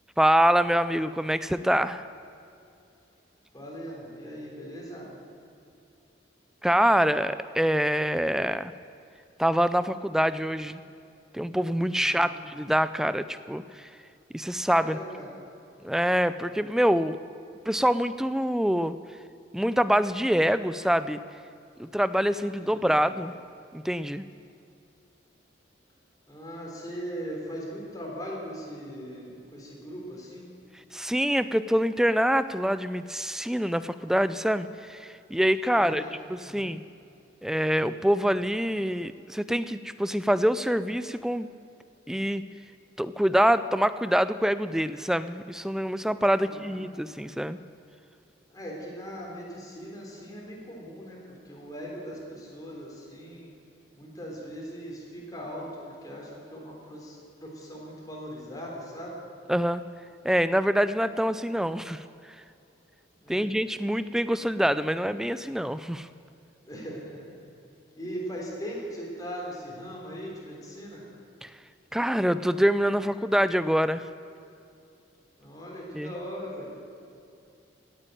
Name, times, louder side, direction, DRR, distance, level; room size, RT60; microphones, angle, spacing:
voice 1, 0.2-2.0 6.6-8.7 9.4-10.8 11.3-13.9 14.3-15.0 15.8-17.2 17.7-18.9 19.5-21.2 21.8-23.3 23.7-24.3 30.9-36.0 36.3-36.8 37.4-41.5 42.1-42.4 43.0-47.6 59.5-59.8 60.2-62.0 63.3-66.1 71.4-71.5 71.9-74.0 75.9-76.1, equal, 5° right, 13 dB, 0.3 m, -25 dB
voice 2, 3.5-5.1 12.0-12.5 14.8-15.4 16.4-16.6 22.7-23.1 26.3-30.5 35.7-36.7 46.4-46.8 48.5-53.5 53.9-59.2 63.2-63.5 66.7-67.3 68.0-71.1 75.4-76.8, equal, 20° left, -3 dB, 3.4 m, -40 dB
18.0 x 8.5 x 9.0 m, 2.6 s
head